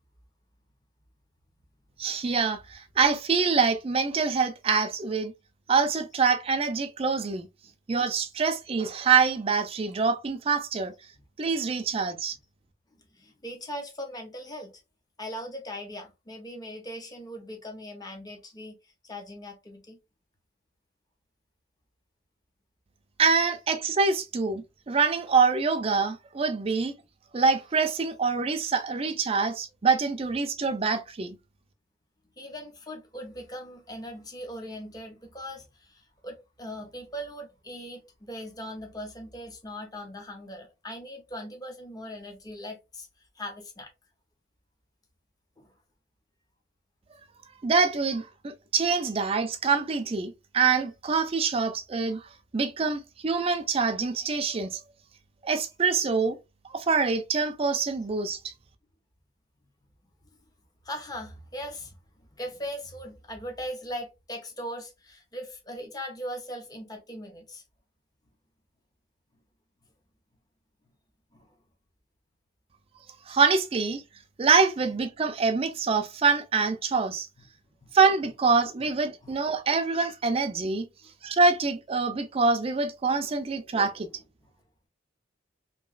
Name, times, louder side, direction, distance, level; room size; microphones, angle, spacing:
voice 1, 2.0-5.3 5.7-7.5 7.9-10.9 11.4-12.4 23.2-26.9 27.3-31.4 47.6-52.2 52.5-54.8 55.4-56.4 56.7-58.5 73.3-74.0 74.4-77.3 77.9-80.9 81.2-84.1, right 5 dB, 30° right, 0.4 m, -25 dB
voice 2, 13.1-14.8 15.2-20.0 32.4-43.1 43.3-43.9 45.6-45.7 60.8-62.0 62.3-67.6 71.3-71.5 74.8-75.0 77.4-77.5 78.8-79.5 83.4-83.6 83.9-84.3, equal, 20° left, 0.6 m, -40 dB
3.0 x 2.7 x 2.3 m
head